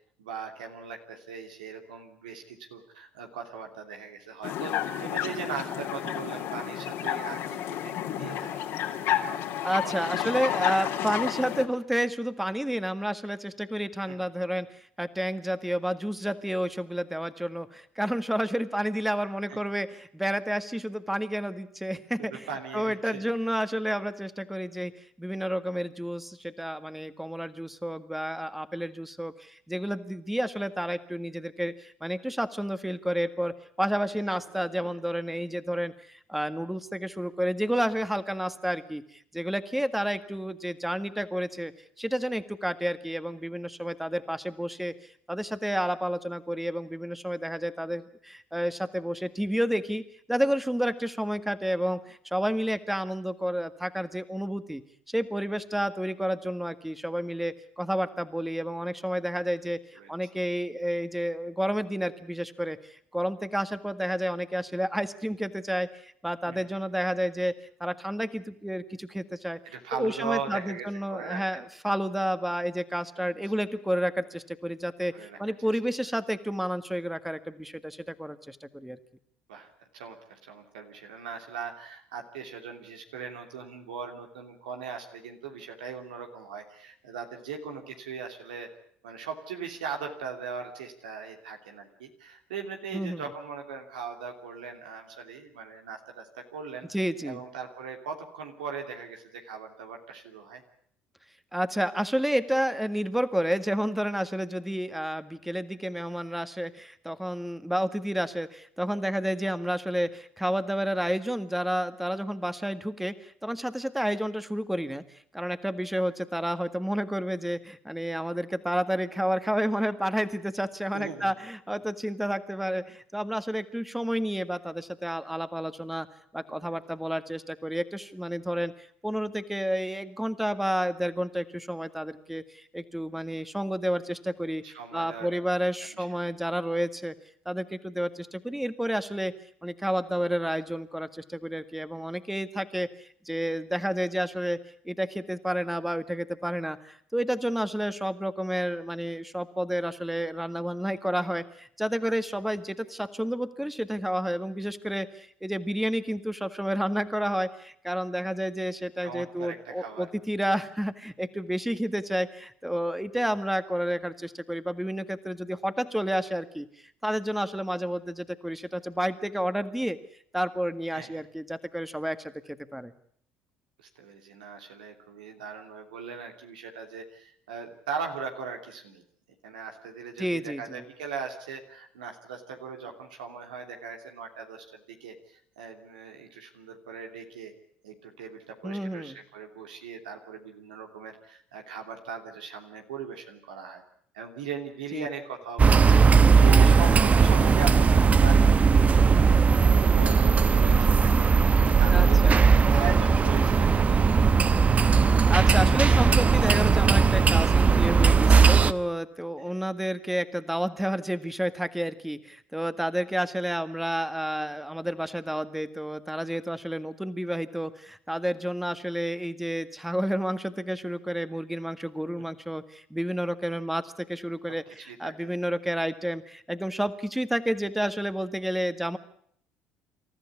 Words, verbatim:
বা কেমন লাগতেছে সেরকম বেশ কিছু আ কথাবার্তা দেখা গেছে হয়। মানে এই যে নাস্তার কথা বললাম পানির সাথে আরেকটু যদি দিয়ে থাকি। আচ্ছা, আসলে আ পানির সাথে বলতে শুধু পানি দিই না। আমরা আসলে চেষ্টা করি ঠান্ডা ধরেন আ ট্যাঙ্ক জাতীয় বা জুস জাতীয় ওইসবগুলা দেওয়ার জন্য। কারণ সরাসরি পানি দিলে আবার মনে করবে বেড়াতে আসছি শুধু পানি কেন দিচ্ছে? শুধু তো পানিই এটার দিচ্ছে। জন্য আসলে আমরা চেষ্টা করি যে বিভিন্ন রকমের জুস সেটা মানে কমলার জুস হোক বা আ আপেলের জুস হোক যেগুলো দি দিয়ে আসলে তারা একটু নিজেদেরকে মানে একটু স্বাচ্ছন্দ্য ফিল করে। এরপর পাশাপাশি নাস্তা যেমন ধরেন এই যে ধরেন আ নুডলস থেকে শুরু করে যেগুলো আসলে হালকা নাস্তা আরকি। যেগুলা খেয়ে তারা একটু যে জার্নিটা করেছে সেটা যেন একটু কাটে আরকি এবং বিভিন্ন সময় তাদের পাশে বসে তাদের সাথে আলাপ আলোচনা করি এবং বিভিন্ন সময় দেখা যায় তাদের আ সাথে বসে টিভিও দেখি। যাতে করে সুন্দর একটা সময় কাটে এবং সবাই মিলে একটা আনন্দ কর থাকার যে অনুভূতি, সেই পরিবেশটা তৈরি করার জন্য আরকি সবাই মিলে কথাবার্তা বলি এবং অনেক সময় দেখা যায় যে বুঝতে অনেকেই এই যে গরমের দিন আরকি বিশেষ করে গরম থেকে আসার পর দেখা যায় অনেকে আসলে আইসক্রিম খেতে চায় বা তাদের হুম, জন্য দেখা যায় যে তারা ঠান্ডা কিতু এ কিছু খেতে চায়। একটু তো ওই সময় ফালুদাও দেখা তাদের গেছে জন্য করে হ্যাঁ, রাখেন। ফালুদা বা এই যে কাস্টার্ড এগুলো একটু করে রাখার চেষ্টা করি যাতে করে মানে রাখার চেষ্টা পরিবেশের করেন। সাথে একটু মানানসই রাখার একটা বিষয়টা সেটা করার চেষ্টা করি আরকি। বাহ! চমৎকার, চমৎকার বিষয়টা। না আসলে আ আত্মীয়স্বজন বিশেষ করে নতুন বর, নতুন কনে আসলে কিন্তু বিষয়টাই অন্যরকম হয়। তাদের যেকোনো কিছুই আসলে মানে সবচেয়ে বেশি আদরটা দেওয়ার চেষ্টায় থাকেন আরকি। তো এমনিতে এই হুম, যে হুম। যখন মনে করেন খাওয়া-দাওয়া করলেন, আ সরি মানে নাস্তা-টাস্তা করলেন জি, জি। এবং তারপরে কতক্ষণ পরে দেখা গেছে যে খাবার-দাবারটা শুরু হয়? আচ্ছা, আসলে এটা অ্যা নির্ভর করে যেমন ধরেন আসলে যদি আ বিকেলের দিকে মেহমানরা আসে তখন বা অতিথিরা আসে তখন দেখা যায় যে আমরা আসলে খাবার-দাবারের আয়োজন যারা তারা যখন বাসায় ঢুকে তখন সাথে, সাথে আয়োজনটা শুরু করি না। কারণ একটা বিষয় হচ্ছে তারা হয়তো মনে করবে যে মানে আমাদেরকে তাড়াতাড়ি খাবার খাওয়াই মনে হয় পাঠায় দিতে চাচ্ছে এমন একটা হয়তো চিন্তা থাকতে পারে। তো আমরা আসলে একটু সময় নিয়ে বা তাদের সাথে আ আলাপ আলোচনা বা কথাবার্তা বলার চেষ্টা করি। একটা স মানে ধরেন পনেরো থেকে এক ঘন্টা বা দেড় ঘন্টা একটু সময় তাদেরকে একটু মানে সঙ্গ দেওয়ার চেষ্টা করি। আ সময় দেওয়ার পরিবারের একটা বিষয়। সময় যারা রয়েছে তাদেরকে একটু দেওয়ার চেষ্টা করি। এরপরে আসলে মানে খাবার-দাবারের আয়োজন করার চেষ্টা করি আরকি এবং অনেকেই থাকে যে দেখা যায় যে আসলে এটা খেতে পারে না বা ওইটা খেতে পারে না। তো এটার জন্য আসলে সব রকমের মানে সব পদের আসলে রান্নাবান্নাই করা হয়। যাতে করে সবাই যেটাতে স্বাচ্ছন্দ্য বোধ করে সেটাই খাওয়া হয় এবং বিশেষ করে এই যে বিরিয়ানি কিন্তু সবসময় রান্না করা হয়। কারণ দেখা যায় যে সেটা যেহেতু চমৎকার একটা অ খাবার। অতিথিরা একটু বেশি খেতে চায়। তো এটা আমরা করে রাখার চেষ্টা করি বা বিভিন্ন ক্ষেত্রে যদি হঠাৎ চলে আসে আরকি, তাদের জন্য আসলে মাঝেমধ্যে যেটা করি সেটা হচ্ছে বাইরে থেকে অর্ডার দিয়ে তারপর নিয়ে হ্যাঁ, আসি আরকি যাতে করে সবাই একসাথে খেতে পারে। বুঝতে পেরেছি। না আসলে খুবই দারুণভাবে বললেন আরকি বিষয়টা যে আ তাড়াহুড়া করার কিছু নেই। এখানে আস্তে ধীরে জি, যদি জি, দেখা জি। যায় বিকেলে আসছে, নাস্তা-টাস্তা করে যখন সময় হয় দেখা গেছে নয়টা দশটা র দিকে অ্যা ম্যা একটু সুন্দর করে ডেকে একটু টেবিলটা হুম, হুম। পরিষ্কার-টরিষ্কার করে বসিয়ে তারপরে বিভিন্ন রকমের আ খাবার তাদের সামনে পরিবেশন করা হয়। এবং বিরিয়ানি জি। বিরিয়ানির কথাও বললেন। এই সম্পর্কে সম্পর্কে আপনি আরেকটু যদি বলতেন তাদের আচ্ছা। জন্য আয়োজন চলছে নাকি? আচ্ছা, আসলে সম্প্রতি দেখা গেল যে আমার একটা কাজিন বিয়ে হয়ে গেছিল। তো, তো উনাদেরকে একটা দাওয়াত দেওয়ার যে বিষয় থাকে আরকি। তো তাদেরকে আসলে আমরা আ আমাদের বাসায় দাওয়াত দেই। তো তারা যেহেতু আসলে নতুন বিবাহিত, তাদের জন্য আসলে এই যে ছাগলের মাংস থেকে শুরু করে মুরগির মাংস, গরুর মাংস, বিভিন্ন রকমের মাছ থেকে শুরু করে সবকিছুই আ থাকে। বিভিন্ন রকের আইটেম একদম সবকিছুই থাকে যেটা আসলে বলতে গেলে জামা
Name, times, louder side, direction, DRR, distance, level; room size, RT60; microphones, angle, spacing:
voice 1, 0.2-4.7 5.0-8.7 9.0-9.1 9.8-10.2 14.1-14.2 19.5-19.6 22.2-23.2 34.2-34.4 34.8-34.9 60.0-60.1 66.4-66.6 69.6-71.6 73.2-73.3 75.1-75.4 79.5-88.7 89.0-96.9 97.2-100.6 120.9-121.3 126.6-126.8 134.6-135.3 135.9-136.2 159.0-160.1 170.9-171.2 173.8-179.0 179.4-187.5 187.8-193.8 194.1-202.3 202.6-204.5 209.4-209.6 222.2-222.3 224.9-225.3, right 6 dB, 90° right, 4 dB, 3.0 m, -39 dB
sound 1, 4.4-11.7, left 11 dB, 65° left, 2.8 m, -31 dB
voice 2, 9.6-22.5 22.7-41.7 42.0-44.9 45.3-50.0 50.3-54.8 55.1-67.5 67.8-69.6 69.9-79.0 92.9-93.2 96.9-97.4 101.5-126.1 126.3-134.6 134.9-137.1 137.5-139.3 139.6-144.6 144.9-170.0 170.3-172.9 180.2-180.8 188.6-189.2 194.9-195.1 201.9-202.5 205.3-229.0, equal, 5° right, 11 dB, 1.7 m, -30 dB
sound 2, 195.6-208.7, right 5 dB, 35° right, 1.0 m, -19 dB
27.0 x 14.0 x 9.6 m, 0.64 s
hypercardioid pair, 65°, 4 cm